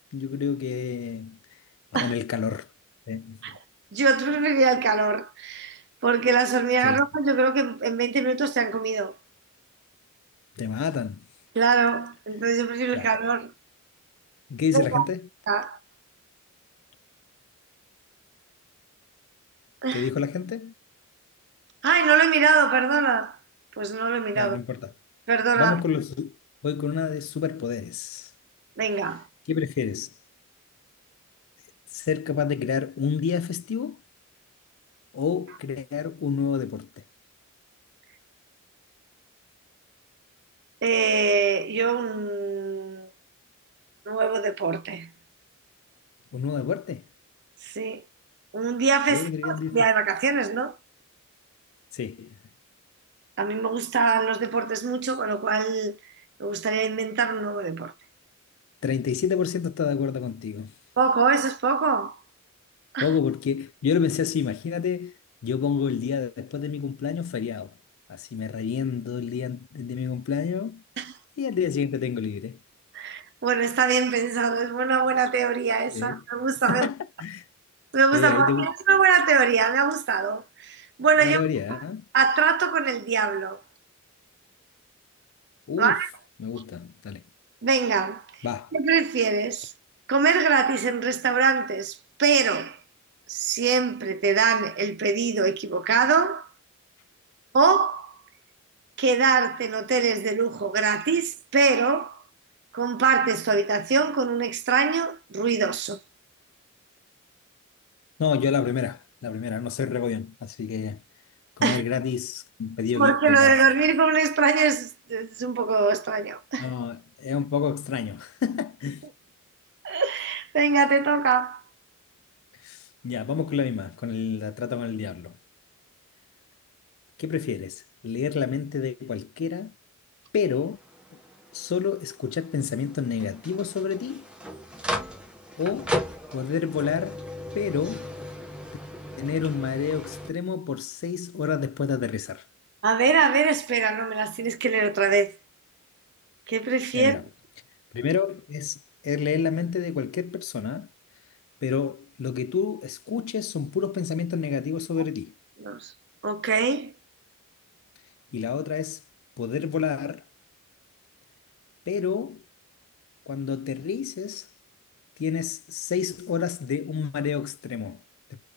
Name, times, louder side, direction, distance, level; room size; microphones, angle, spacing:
voice 1, 0.1-1.4 1.9-2.7 3.1-3.6 6.8-7.0 10.6-11.2 12.9-13.1 14.5-15.2 19.9-20.7 24.4-24.9 25.6-26.3 26.6-28.3 29.5-30.1 31.9-34.0 35.1-36.9 46.3-47.0 49.1-49.8 51.9-52.3 58.8-60.7 63.0-65.1 65.4-67.7 68.1-70.8 71.4-72.6 75.9-76.2 76.7-77.4 78.1-78.7 81.2-82.0 85.7-86.0 86.4-87.2 88.4-88.7 108.2-111.0 111.6-113.6 116.6-119.1 122.6-125.3 127.2-129.7 130.3-130.8 131.5-134.2 135.6-135.9 136.3-137.2 137.5-138.1 139.2-142.4 146.9-147.2 147.9-150.9 151.6-155.3 158.3-159.0 159.4-160.2 161.9-162.4 163.3-164.5 165.2-168.0, left 7 dB, 65° left, 0.3 m, -28 dB
voice 2, 3.9-9.1 11.6-13.5 14.7-15.0 15.5-15.8 19.8-20.1 21.8-23.4 23.8-24.6 25.3-25.8 28.8-29.2 40.8-43.1 44.1-45.1 47.6-48.0 48.5-50.7 53.4-56.0 56.4-57.9 61.0-62.1 62.9-63.1 71.0-71.1 72.9-76.9 77.9-81.4 81.7-81.8 82.1-83.6 85.8-86.1 87.6-88.2 88.7-89.7 90.1-92.8 93.3-96.5 97.5-98.1 99.0-102.2 102.7-106.0 111.6-111.8 113.0-116.7 119.8-121.6 142.8-145.3 146.5-147.2 155.6-155.9 156.2-156.9, right 5 dB, 55° right, 0.6 m, -23 dB
sound 1, 130.6-140.3, left 1 dB, 5° right, 0.7 m, -36 dB
3.8 x 3.2 x 2.4 m
head